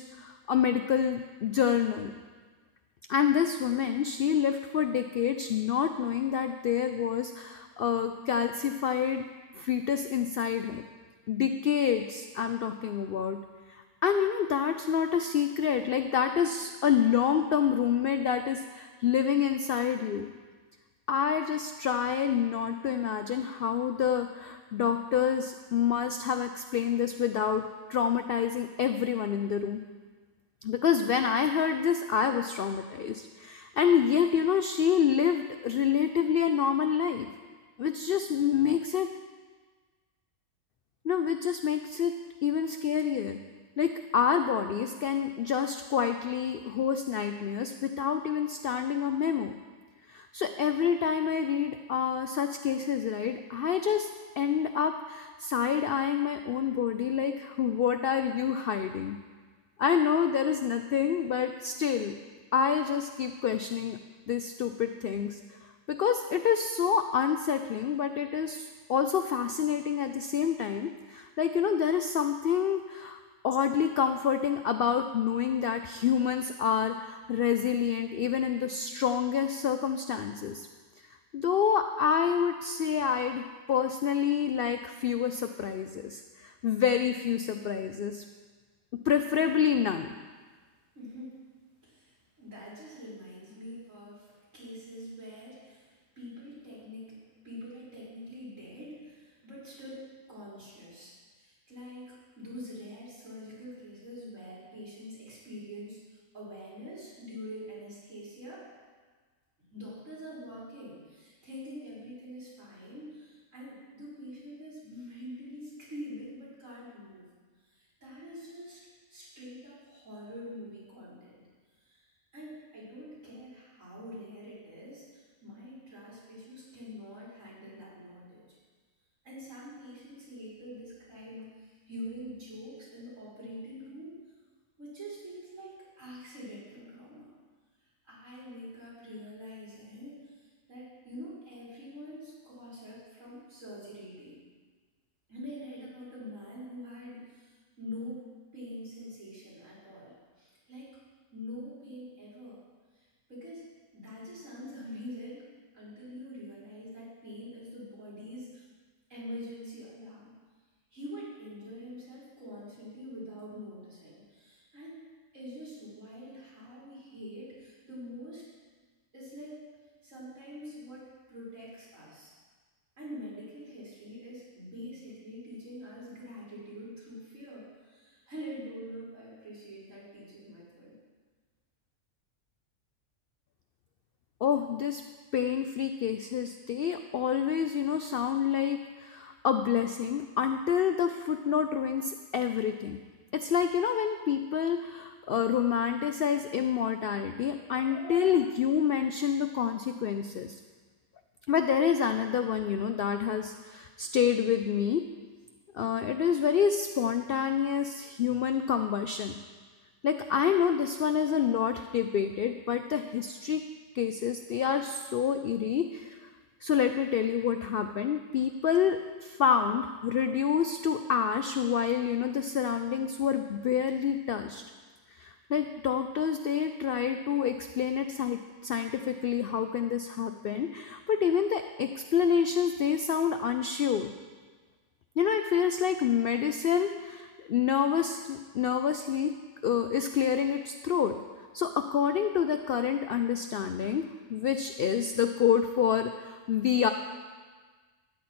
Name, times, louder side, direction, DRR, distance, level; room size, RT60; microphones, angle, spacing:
voice 1, 0.0-2.1 3.1-9.3 9.5-10.8 11.3-13.4 13.7-20.3 21.1-27.6 27.9-29.8 30.6-37.3 37.8-39.2 41.0-42.2 42.4-43.4 43.8-49.5 50.1-54.1 54.4-59.2 59.8-62.2 62.5-64.0 64.3-80.7 81.3-88.2 89.0-90.1 184.4-185.0 185.3-193.0 193.3-200.6 201.5-205.0 205.7-209.4 210.0-213.6 213.9-216.3 216.6-224.6 225.2-234.1 235.2-239.3 239.6-241.2 241.5-246.9, left 8 dB, 85° left, 8 dB, 0.5 m, -28 dB
voice 2, 90.9-91.4 91.8-108.6 109.7-117.3 117.6-121.4 121.8-128.4 129.2-134.2 134.8-137.3 138.0-144.4 145.3-147.5 147.8-148.3 148.5-150.9 151.3-152.6 152.9-153.7 153.9-155.4 155.7-158.6 159.1-160.3 160.9-165.0 165.3-168.4 169.1-169.6 170.0-172.3 173.0-181.0, equal, 60° right, -8 dB, 4.9 m, -45 dB
13.5 x 9.4 x 4.3 m, 1.4 s
omnidirectional pair, 1.5 m